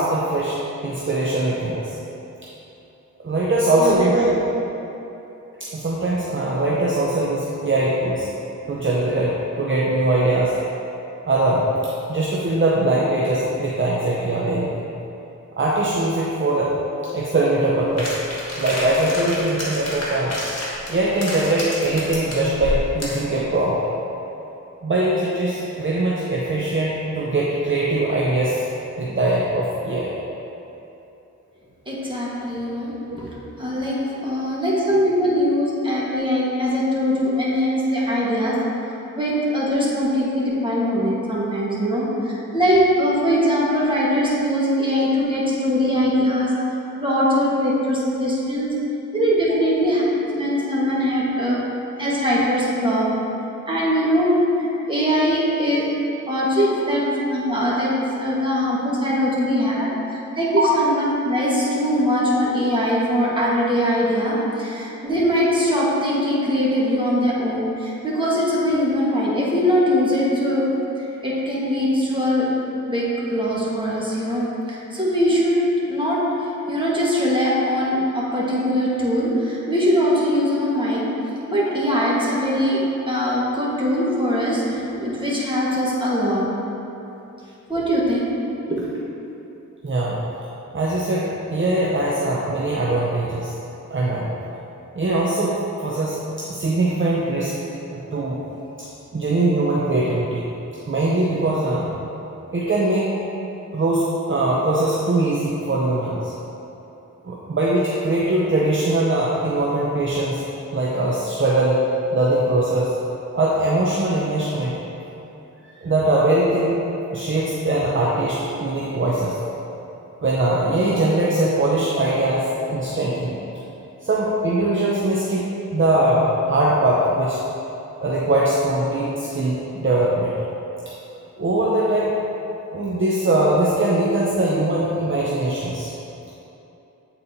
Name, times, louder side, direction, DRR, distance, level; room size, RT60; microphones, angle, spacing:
voice 1, 0.0-2.0 3.2-4.3 5.6-8.3 8.7-10.6 11.2-11.7 12.1-14.7 15.6-16.7 17.1-18.2 18.6-20.3 20.9-23.8 24.8-28.7 29.0-30.1 60.6-60.8 89.8-90.2 90.7-93.5 93.9-94.3 94.9-97.6 97.9-98.5 98.8-98.9 99.1-100.5 100.8-102.0 102.5-103.2 103.7-106.3 107.2-110.4 110.7-111.8 112.1-112.9 113.3-114.7 115.8-116.8 117.1-119.3 120.2-123.4 124.0-127.4 128.0-130.3 131.4-132.2 132.7-135.9, right 2 dB, 40° right, -5 dB, 0.6 m, -21 dB
voice 2, 3.8-4.3 31.9-33.3 33.6-38.6 39.2-46.5 47.0-48.7 49.1-50.0 50.3-51.6 52.0-53.1 53.7-55.8 56.3-57.0 57.3-57.9 58.2-70.7 71.0-72.5 72.8-75.6 75.9-81.1 81.5-86.5 87.7-88.3 88.7-88.8, equal, 15° right, -7 dB, 1.4 m, -21 dB
sound 1, 18.0-23.2, left 1 dB, 50° left, 1.5 m, -29 dB
8.4 x 4.1 x 2.7 m, 3.0 s
wide cardioid pair, 65°, 31 cm